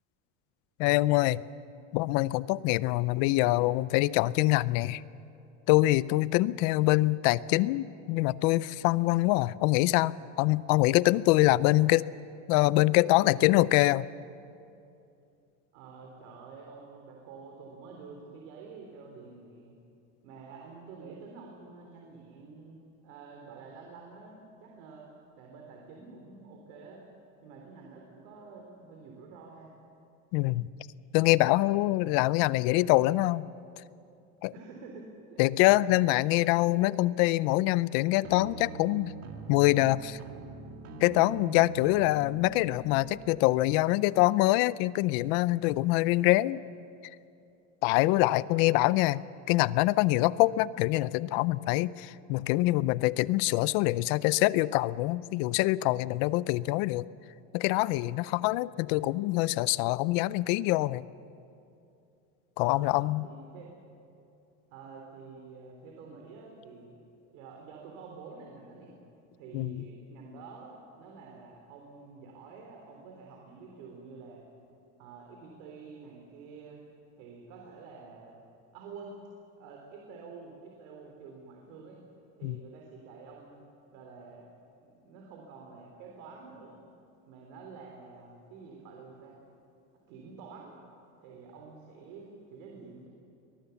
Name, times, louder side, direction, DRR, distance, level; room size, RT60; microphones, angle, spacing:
voice 1, 0.8-1.4 1.9-5.0 5.7-12.0 12.5-14.1 30.3-30.7 31.1-33.5 34.4-34.5 35.4-39.1 39.5-40.2 41.0-46.6 47.8-49.2 49.5-57.1 57.5-61.1 62.6-63.3 69.5-69.8 82.4-82.6, left 18 dB, 70° left, 19 dB, 0.6 m, -25 dB
voice 2, 15.7-19.7 20.2-25.1 25.4-27.0 27.4-29.7 34.5-35.8 48.5-49.0 62.7-63.7 64.7-67.0 67.3-69.0 69.4-74.4 75.0-76.8 77.2-78.4 78.7-79.2 79.6-82.0 82.4-83.6 83.9-84.5 84.8-86.8 87.3-89.4 90.1-90.8 91.2-93.1, right 4 dB, 85° right, 1 dB, 3.6 m, -48 dB
sound 1, 38.2-43.4, right 6 dB, 40° right, 1.9 m, -44 dB
23.5 x 19.5 x 7.0 m, 2.6 s
cardioid pair, 150°, 37 cm